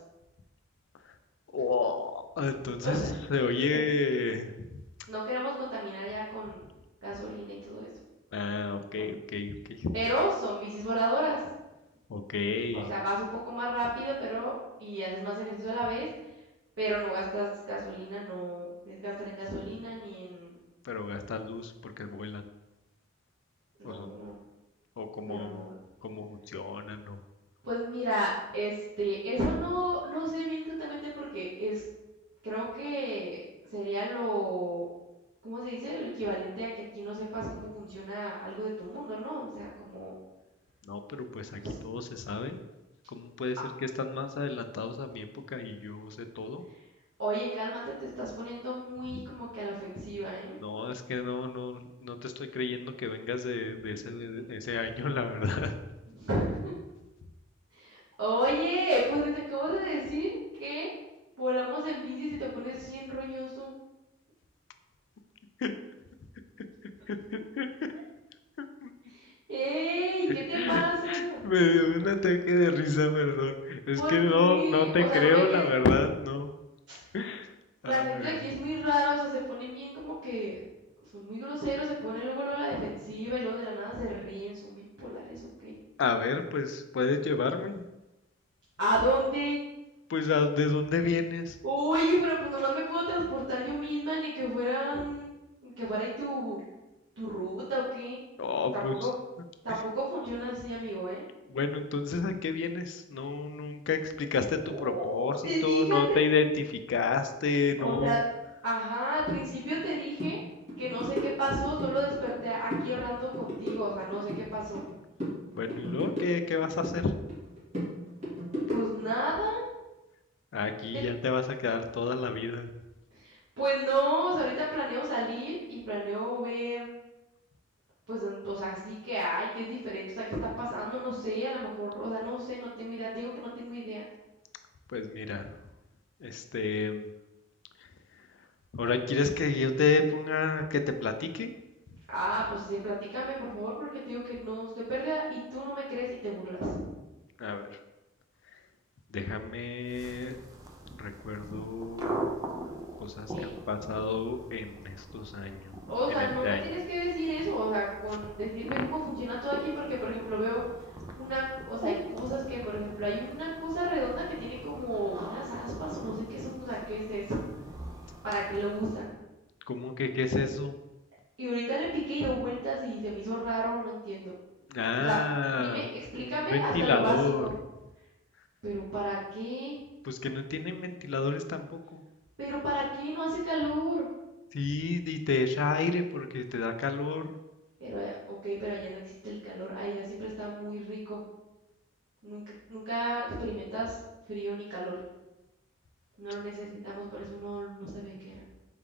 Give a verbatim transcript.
Oh, entonces se oye. No queremos contaminar ya con gasolina y todo eso. Ah, ok, ok, ok. Pero son bicis voladoras. Ok. O sea, vas un poco más rápido, pero y haces más ejercicio a la vez, pero no gastas gasolina, no tienes que gastar en gasolina ni en... Pero gastan luz porque vuelan. O son. No, no, O cómo, pero... cómo funcionan, o. Pues mira, este, eso no, no sé bien exactamente porque es, creo que sería lo, ¿cómo se dice? El equivalente a que aquí no sepas cómo funciona algo de tu mundo, ¿no? O sea, como, No, pero pues aquí pues, todo se sabe. ¿Cómo puede ser que están más adelantados a mi época y yo sé todo? oye, cálmate, te estás poniendo muy como que a la ofensiva, ¿eh? No, es que no, no, no te estoy creyendo que vengas de, de ese, de ese año, la verdad. Oye, pues te acabo de decir que volamos en bici y te pones bien rolloso. ¡Ey! ¿Qué te pasa? Me dio un ataque de risa, perdón. Es que ¿Por no, no qué? te O sea, creo, la porque verdad, no. la gente de aquí Ay, es muy rara, o sea, se ponen bien como que son muy groseros, se ponen luego a la defensiva y luego de la nada se ríen, son bipolares, ¿ok? a ver, pues puedes llevarme. ¿A dónde? Pues ¿a- ¿de dónde vienes? Oye, pero pues no me puedo transportar yo misma ni que fuera que fuera ahí tu, tu ruta o qué. Oh, pues Tampoco, tampoco funciona así, amigo, ¿eh? bueno, entonces ¿a qué vienes? No, nunca explicaste tu Oh, te propósito, dije, no te identificaste, o sea, no. ajá, al principio te dije que no sé qué pasó, solo desperté aquí hablando contigo, o sea, no sé qué pasó. Bueno, ¿y luego qué, qué vas a hacer? Pues nada, Aquí ya te vas a quedar toda la vida. pues no, o sea, ahorita planeo salir y planeo ver, pues, o sea, sí que hay, que es diferente, o sea, qué está pasando, no sé, a lo mejor, o sea, no sé, no tengo idea, te digo que no tengo idea. Pues mira, este, ahora quieres que yo te ponga, que te platique. Ah, pues sí, platícame, por favor, porque te digo que no estoy perdida y tú no me crees y te burlas. A ver, déjame, recuerdo cosas que han pasado en estos años, O en sea, no este me año. tienes que decir eso, o sea, con decirme cómo funciona todo aquí, porque, por ejemplo, veo una, o sea, hay cosas que, por ejemplo, hay una cosa redonda que tiene como unas aspas, o no sé qué son, o sea, ¿qué es eso? ¿Para qué lo usan? ¿Cómo que qué es eso? Y ahorita le piqué y dio vueltas y se me hizo raro, no entiendo. O sea, dime, Ah, un explícame hasta lo ventilador. básico. ¿Pero para qué? Pues que no tienen ventiladores tampoco. ¿Pero para qué? No hace calor. Sí, y te echa aire porque te da calor. Pero, eh, ok, pero allá no existe el calor. Allá siempre está muy rico. Nunca, nunca experimentas frío ni calor. No lo necesitamos, por eso no, no sabía qué era.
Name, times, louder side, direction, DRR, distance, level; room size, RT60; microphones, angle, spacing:
voice 1, 1.5-4.8 8.3-9.9 12.1-12.9 20.8-22.4 23.8-24.1 25.0-25.7 26.0-27.2 40.8-41.6 41.8-42.6 43.1-46.6 49.1-49.2 50.6-55.7 65.6-65.7 67.1-67.9 68.6-68.9 70.3-76.5 77.1-77.5 77.8-78.4 86.0-87.8 90.1-91.6 98.4-99.1 101.5-108.2 115.6-117.1 120.5-122.7 134.9-135.5 136.2-137.1 137.8-137.9 138.7-141.5 147.4-147.8 149.1-150.4 151.0-152.3 153.0-155.8 156.1-156.6 158.8-158.9 169.7-170.7 174.7-175.9 176.2-177.5 180.0-182.0 184.5-187.3, left 4 dB, 65° left, 9 dB, 0.3 m, -30 dB
voice 2, 2.8-3.1 3.7-3.8 5.1-6.6 7.0-7.9 8.9-9.0 9.9-11.4 12.7-16.1 16.8-20.6 23.8-24.3 25.3-25.7 27.6-31.8 32.4-33.4 33.7-34.9 35.4-40.1 41.6-41.7 47.2-50.6 53.9-54.0 56.1-56.7 57.7-60.9 61.4-63.7 69.1-71.4 74.0-75.6 76.9-77.0 77.9-80.6 81.1-85.8 88.8-89.6 91.6-95.3 95.6-96.6 97.2-98.2 98.7-99.1 99.6-101.2 104.7-106.2 107.8-108.2 108.6-110.4 110.8-114.8 118.7-119.6 120.9-121.0 123.1-126.9 128.1-130.2 130.6-134.0 142.1-146.8 153.3-153.5 155.9-160.6 161.2-167.4 168.2-169.1 171.4-174.3 175.0-175.2 175.6-175.8 176.1-177.5 178.6-179.8 182.4-184.1 187.8-191.2 192.2-192.4 192.7-194.0 194.3-195.0 196.2-198.4, right 1 dB, 70° right, -10 dB, 1.0 m, -32 dB
sound 1, 109.3-109.4 109.8-109.9 110.2-110.4 110.7-111.9 112.3-112.9 113.2-114.9 115.2-117.0 117.3-119.1, left 1 dB, 35° right, 1.3 m, -35 dB
sound 2, 149.8-169.2, right 1 dB, 20° right, 0.3 m, -42 dB
4.7 x 3.4 x 2.4 m, 0.97 s
head